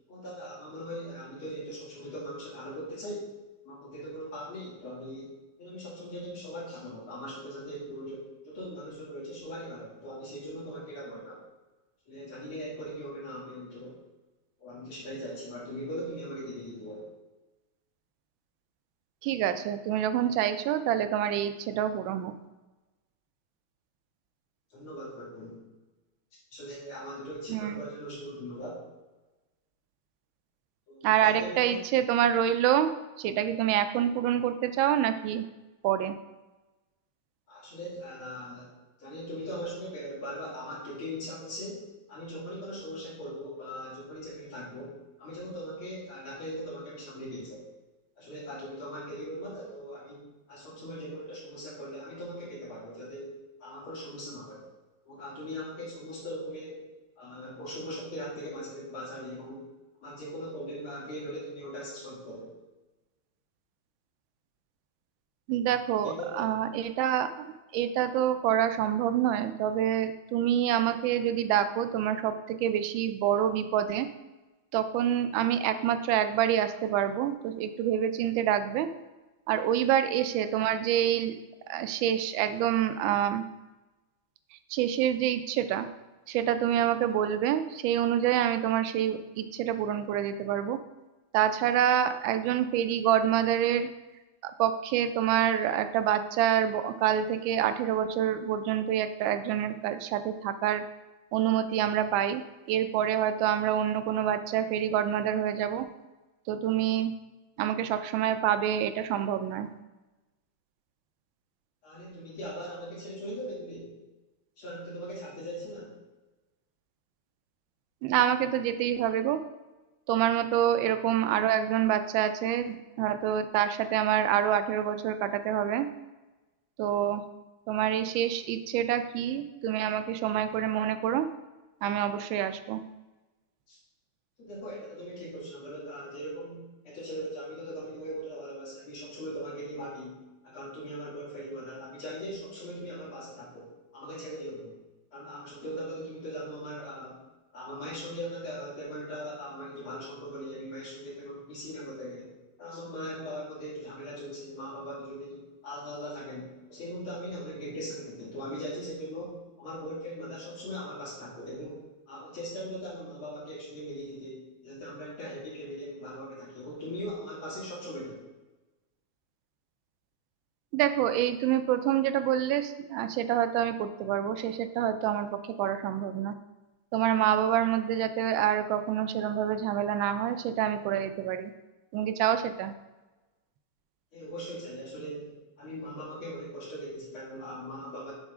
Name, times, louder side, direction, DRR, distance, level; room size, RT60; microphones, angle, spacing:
voice 1, 0.1-3.3 3.6-11.4 12.1-14.0 14.6-17.1 24.7-25.6 26.5-28.8 30.9-31.8 37.5-38.7 39.0-47.6 48.2-54.7 55.0-56.8 57.2-59.7 60.0-62.5 66.0-66.5 111.8-114.0 114.6-115.9 133.7-133.8 134.4-144.8 145.1-147.2 147.5-168.2 184.1-185.3 185.6-188.1, equal, 85° left, -7 dB, 3.3 m, -40 dB
voice 2, 19.2-22.3 27.5-27.8 31.0-35.4 35.8-36.1 65.5-74.1 74.7-78.9 79.5-81.4 81.7-83.4 84.7-85.9 86.3-90.8 91.3-93.9 94.4-100.8 101.3-102.4 102.7-105.9 106.5-107.1 107.6-109.7 118.0-119.4 120.1-125.9 126.8-127.2 127.7-131.3 131.8-132.8 170.7-176.3 176.9-181.5 181.9-182.7, right 10 dB, 80° right, 10 dB, 1.3 m, -27 dB
11.0 x 4.1 x 3.6 m, 1.1 s
omnidirectional pair, 2.2 m